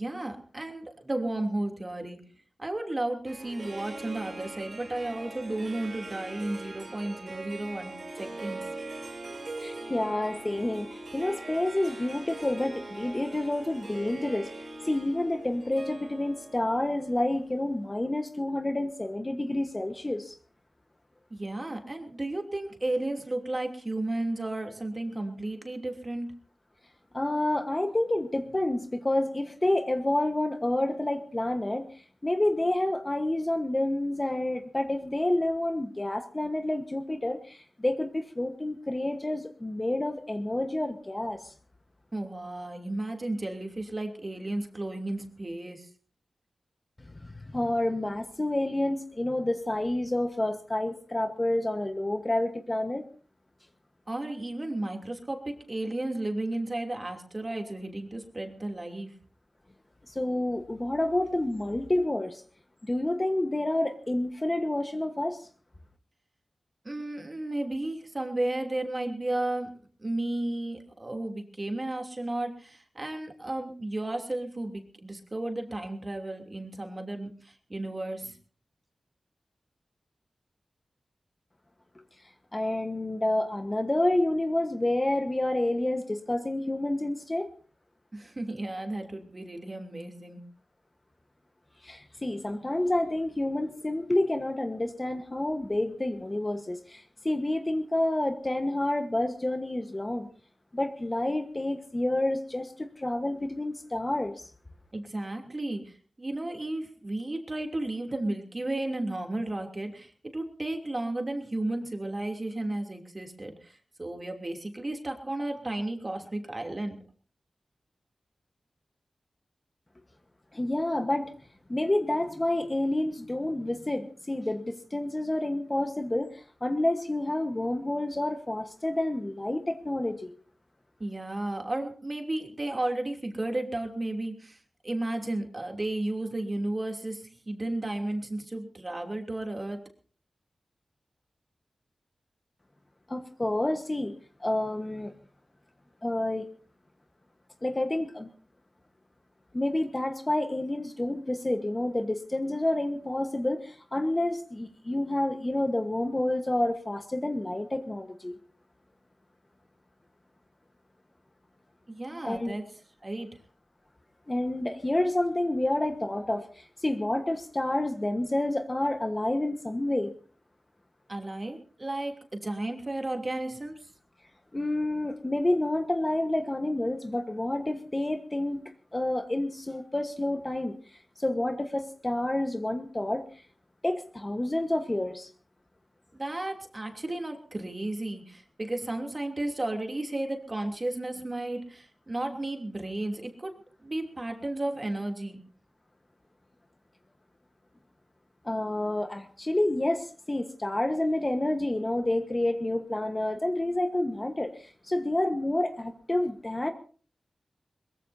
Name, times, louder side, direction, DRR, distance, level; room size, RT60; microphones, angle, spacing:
voice 1, 0.0-2.2 2.6-8.6 21.3-26.3 42.1-45.9 54.1-59.1 66.8-69.7 70.0-78.4 88.1-90.4 104.9-117.0 131.0-134.6 134.8-139.8 161.9-162.7 163.0-163.3 171.1-173.8 186.1-193.5 193.8-195.4, right 2 dB, 30° right, 3 dB, 3.0 m, -33 dB
Harp, 3.3-17.7, right 2 dB, 65° right, 5.3 m, -42 dB
voice 2, 9.6-14.5 14.8-20.4 27.1-31.9 32.2-41.5 47.1-53.1 60.1-62.4 62.8-65.4 82.5-87.5 91.8-100.3 100.7-104.4 120.5-121.3 121.7-130.3 143.1-144.1 144.4-145.1 146.0-146.5 147.6-148.3 149.5-158.3 162.2-162.6 164.3-170.1 174.5-178.6 178.9-180.8 181.2-183.2 183.8-185.3 198.4-206.7, left 1 dB, 25° left, 7 dB, 1.3 m, -29 dB
22.5 x 21.5 x 2.8 m, 0.41 s
wide cardioid pair, 105°, 0 cm